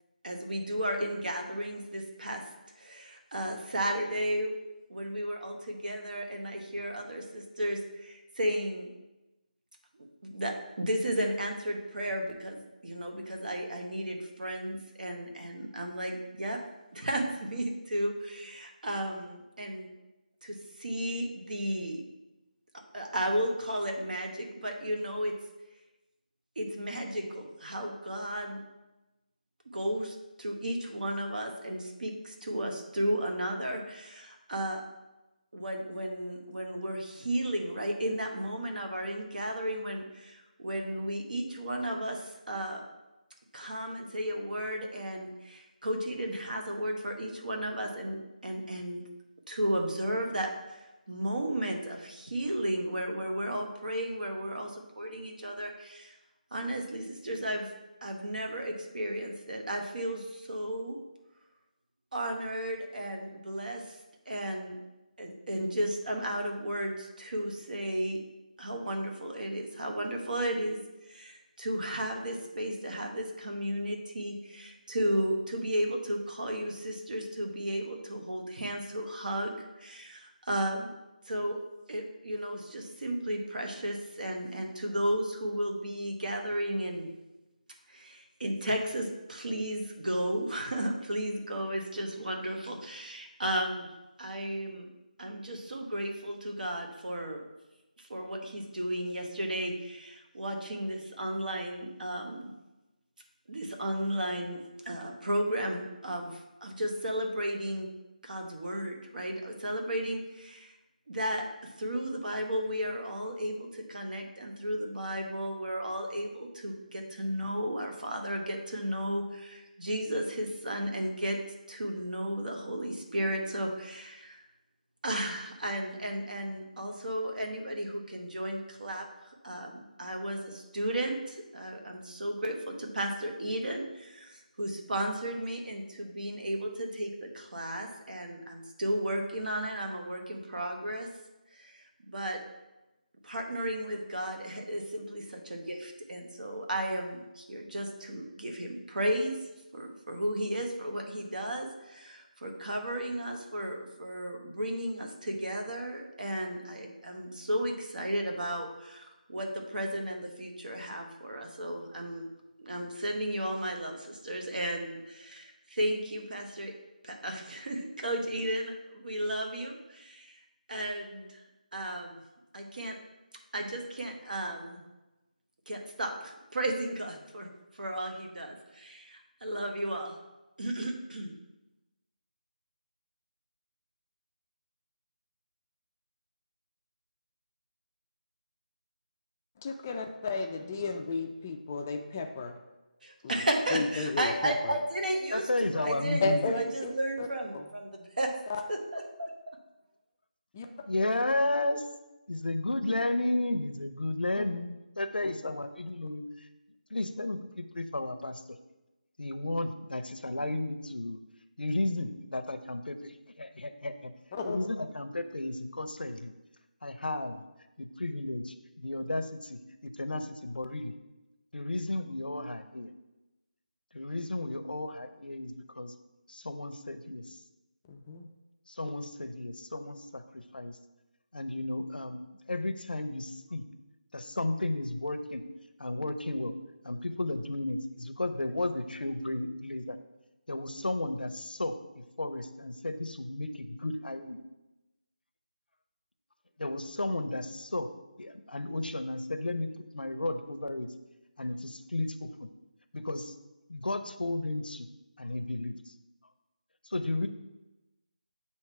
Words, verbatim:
as we do our in gatherings this past uh, Saturday when we were all together, and I hear other sisters saying that this is an answered prayer because, you know, because I, I needed friends, and, and I'm like, yeah, that's me too. Um, and to see the, I will call it magic, but you know, it's, it's magical how God goes through each one of us and speaks to us through another. Uh, when when when we're healing, right, in that moment of our in gathering, when when we each one of us uh, come and say a word, and Coach Eden has a word for each one of us, and and and to observe that moment of healing where where we're all praying, where we're all supporting each other. Honestly, sisters, I've I've never experienced it. I feel so honored and blessed, and, and and just I'm out of words to say how wonderful it is, how wonderful it is to have this space, to have this community, to to be able to call you sisters, to be able to hold hands, to hug. Uh, so. It, you know, it's just simply precious, and, and to those who will be gathering in in Texas, please go, please go. It's just wonderful. Um, I'm I'm just so grateful to God for for what He's doing. Yesterday, watching this online um, this online uh, program of of just celebrating God's word, right? Celebrating that through the Bible we are all able to connect, and through the Bible we're all able to get to know our Father, get to know Jesus, His Son, and get to know the Holy Spirit. So, uh, and and and also anybody who can join CLAP. Um, I was a student. Uh, I'm so grateful to Pastor Eden, who sponsored me into being able to take the class, and I'm still working on it. I'm a work in progress, but partnering with God is simply such a gift, and so I am here just to give Him praise for, for who He is, for what He does, for covering us, for, for bringing us together, and I am so excited about what the present and the future have for us. So I'm I'm sending you all my love, sisters, and thank you, Pastor Coach Eden. We love you, and um, I can't, I just can't, um, can't stop praising God for for all He does. I love you all. Just gonna say the D M V people, they pepper. They, they really I, pepper. I, I didn't use to. I didn't use to. I just learned from from the best. Yes, it's a good learning. It's a good learning. Pepper is our middle name. Please let me quickly pray for our pastor. The one that is allowing me to, the reason that I can pepper, the reason I can pepper is because uh, I have the privilege, the audacity, the tenacity, but really, the reason we all are here, the reason we all are here is because someone said yes. Mm-hmm. Someone said yes, someone sacrificed. And you know, um, every time you see that something is working and working well, and people are doing it, it's because there was a trailblazer. There was someone that saw a forest and said this would make a good highway. There was someone that saw an ocean and said, let me put my rod over it, and it will split open. Because God told him to, and he believed. So the re-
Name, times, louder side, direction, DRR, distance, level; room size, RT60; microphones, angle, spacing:
voice 1, 0.2-2.4 2.8-4.5 4.9-8.9 10.2-16.6 16.9-19.9 20.4-22.0 22.7-25.3 26.6-28.6 29.7-34.8 35.5-42.8 43.5-49.0 49.5-56.1 56.5-57.7 58.0-61.0 62.1-64.0 64.3-64.8 65.2-68.2 68.6-70.8 71.1-80.9 81.2-81.6 81.9-87.1 87.9-93.9 94.2-94.9 95.2-97.4 98.1-102.5 103.5-104.6 104.8-107.9 108.2-110.7 111.1-121.4 121.7-124.4 125.0-141.1 141.5-142.4 143.2-149.4 149.7-162.3 162.6-166.7 167.0-170.4 170.7-171.4 171.7-172.2 172.5-173.0 173.5-174.8 175.7-177.5 177.8-180.1 180.6-181.3 193.0-198.3 198.7-199.6, right 1 dB, 65° right, 2 dB, 1.1 m, -34 dB
voice 2, 189.6-192.6 193.2-193.4 193.7-194.7 196.2-197.3 197.5-197.6 200.5-200.7 204.4-204.5 205.2-205.3 214.3-214.6 227.9-228.2, left 3 dB, 20° left, 4 dB, 0.3 m, -33 dB
voice 3, 195.3-196.6 200.9-201.9 202.3-206.5 206.9-208.4 209.2-211.2 211.6-213.1 213.4-214.1 214.4-216.3 216.8-217.4 217.8-220.9 221.5-222.9 223.9-225.9 226.3-227.4 228.7-230.8 231.3-233.6 234.1-235.4 235.8-236.5 236.8-240.0 240.5-241.8 242.2-244.4 246.6-247.9 248.2-249.7 249.9-250.9 251.4-252.5 252.9-253.3 253.7-254.9 255.2-255.9 256.8-257.3, left 2 dB, 90° left, 9 dB, 0.6 m, -33 dB
7.6 x 2.9 x 4.6 m, 1.0 s
figure-of-eight pair, 165°, 5 cm